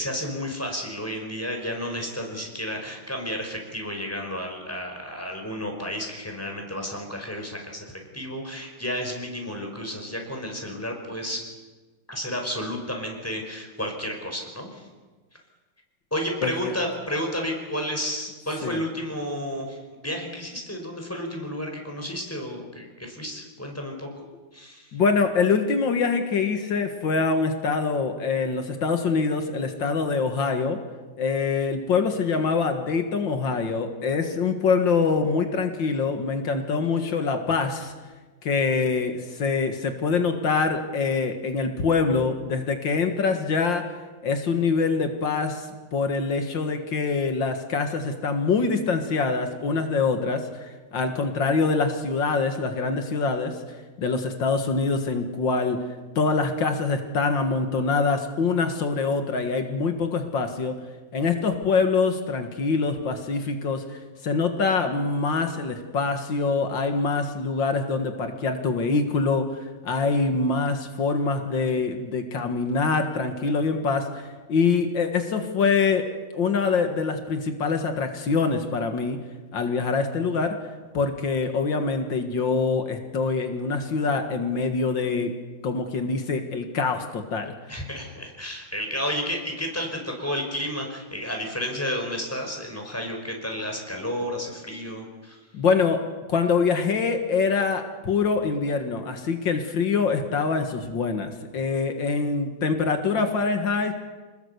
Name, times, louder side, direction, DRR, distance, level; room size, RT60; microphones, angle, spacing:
voice 1, 0.0-11.4 12.1-14.9 16.1-19.8 20.0-24.1 24.5-25.0 87.7-95.4, equal, 5° left, 2 dB, 5.1 m, -32 dB
voice 2, 16.4-16.7 18.6-18.8 24.9-30.8 31.2-37.9 38.4-43.9 44.2-53.6 54.0-55.8 56.2-60.8 61.1-76.1 76.3-79.2 79.5-80.6 80.9-85.3 85.6-87.5 95.5-96.0 96.3-103.9, left 4 dB, 80° left, 6 dB, 2.4 m, -24 dB
27.5 x 20.0 x 8.2 m, 1.3 s
omnidirectional pair, 2.0 m